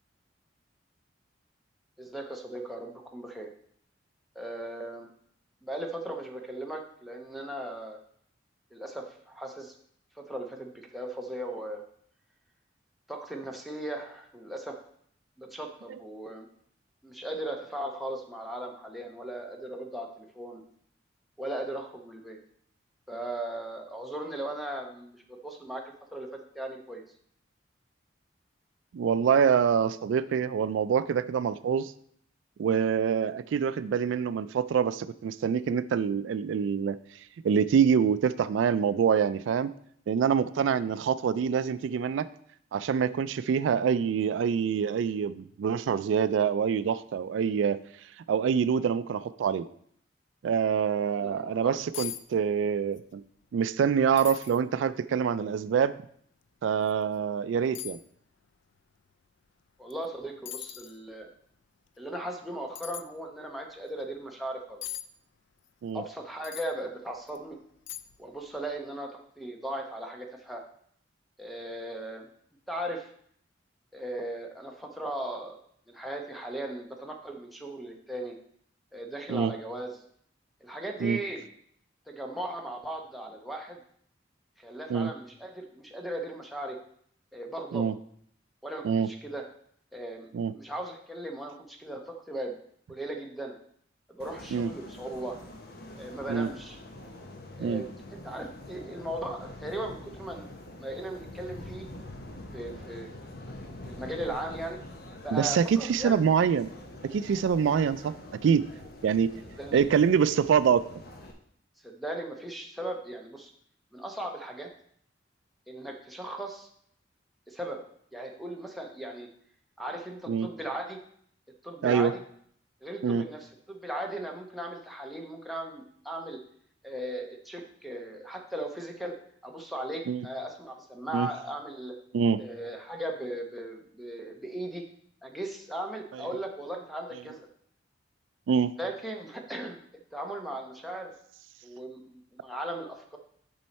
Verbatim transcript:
ازيك يا صديقي؟ يا رب تكون بخير. أه بقالي فترة مش بكلمك لأن أنا للأسف حاسس الفترة اللي فاتت باكتئاب فظيع، وطاقتي النفسية للأسف بتشطب، ومش قادر أتفاعل خالص مع العالم حاليا، ولا قادر أرد على التليفون، ولا قادر أخرج من البيت. فاعذرني لو أنا مش بتواصل معاك الفترة اللي فاتت يعني كويس. والله يا صديقي، هو الموضوع كده كده ملحوظ، واكيد واخد بالي منه من فتره، بس كنت مستنيك ان انت ال- ال- ال- اللي تيجي وتفتح معايا الموضوع، يعني فاهم، لان انا مقتنع ان الخطوه دي لازم تيجي منك عشان ما يكونش فيها اي اي اي بريشر زياده، او اي ضغط، او اي او اي لود انا ممكن احطه عليه. أنا آه انا مقدر. بس كنت آه، مستني اعرف لو انت حابب تتكلم عن الاسباب، فيا ريت يعني. والله يا صديقي، بص، ال- اللي أنا حاسس بيه مؤخرا هو إن أنا ما عدتش قادر أدير مشاعري خالص. مم. ابسط حاجه بقت بتعصبني، وابص الاقي ان انا طاقتي ضاعت على حاجه تافهه. آه، انت عارف. آه، انا في فتره من حياتي حاليا بتنقل من شغل للتاني، آه، داخل على مم. جواز. الحاجات مم. دي تجمعها مع بعض على الواحد خلاه فعلا مم. مش قادر مش قادر ادير مشاعري. آه، بغضب مم. وانا ما كنتش مم. كده. آه، مم. مش عاوز اتكلم وانا ما كنتش كده. طاقتي بقت قليله جدا. بروح الشغل مم. بصعوبه. آه، ما مم. بنامش. آه، مم. انت عارف إيه الموضوع تقريبا من كتر ما ما بقينا بنتكلم فيه في في في المجال العام يعني. بس بقى اكيد في فقط سبب يعني. معين، اكيد في سبب معين، صح؟ اكيد يعني. إيه، صدقني كلمني باستفاضة اكتر. صدقني مفيش سبب يعني. بص، من اصعب الحاجات انك تشخص سبب. يعني تقول مثلا يعني، عارف انت الطب مم. العادي الطب العادي ايوه. غير الطب مم. النفسي. الطب العادي انا ممكن اعمل تحاليل، ممكن اعمل اعمل آه، تشيك، آه، حتى لو فيزيكال، ابص عليك، مم. آه، اسمع بسماعه، مم. اعمل مم. آه، حاجه ب ب ب بايدي، اجس، اعمل، اقول ايوه. لك والله انت عندك ايوه. كذا. مم. لكن التعامل مع المشاعر ومع عالم الافكار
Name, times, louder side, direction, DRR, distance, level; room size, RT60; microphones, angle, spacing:
voice 1, 2.0-3.5 4.3-5.1 5.6-8.0 8.7-9.7 10.2-11.8 13.1-14.8 15.4-16.5 17.0-20.6 21.4-22.4 23.1-27.0 51.2-51.8 59.8-61.3 62.0-64.8 65.9-67.6 68.2-69.1 69.4-70.6 71.4-72.3 72.7-73.1 73.9-75.6 75.9-78.4 78.9-80.0 80.6-81.4 82.1-83.8 84.6-86.8 87.3-87.9 88.6-89.4 89.9-90.3 90.5-92.6 92.9-93.5 94.1-95.4 96.0-96.8 97.6-100.5 100.8-101.9 102.5-103.1 103.9-104.8 105.2-106.2 109.6-109.8 111.8-113.5 113.9-114.7 115.7-116.7 117.5-117.8 118.1-119.3 119.8-121.0 121.6-122.1 122.8-126.4 126.8-129.1 129.4-132.0 132.4-134.8 135.2-137.5 138.8-139.8 140.1-141.1 141.6-143.2, right 1 dB, ahead, 0 dB, 0.9 m, -37 dB
voice 2, 28.9-31.9 32.6-37.0 37.4-39.7 40.1-42.3 42.7-47.8 48.3-49.7 50.4-53.2 53.5-56.0 56.6-58.0 65.8-66.0 79.3-79.5 81.0-81.2 84.9-85.1 87.7-87.9 88.8-89.1 90.3-90.5 94.5-94.7 96.3-96.5 97.6-97.8 105.3-106.7 107.0-108.1 108.4-108.6 109.0-109.3 109.7-110.8 120.3-120.5 121.8-122.1 123.0-123.2 130.1-130.3 131.1-131.3 132.1-132.4 136.1-136.2 138.5-138.7, right 7 dB, 85° right, 16 dB, 0.3 m, -25 dB
sound 1, 51.9-52.2 52.5-53.1 53.4-53.5 54.2-54.6 55.2-55.3 56.8-57.0 57.7-58.0 59.9-60.1 60.5-61.0 62.7-63.0 64.8-65.0 66.4-66.7 67.3-67.4 67.9-68.3 68.6-68.7, left 14 dB, 85° left, 0.4 m, -39 dB
sound 2, 94.2-111.3, left 1 dB, 55° left, 0.9 m, -45 dB
7.6 x 5.5 x 4.2 m, 0.64 s
head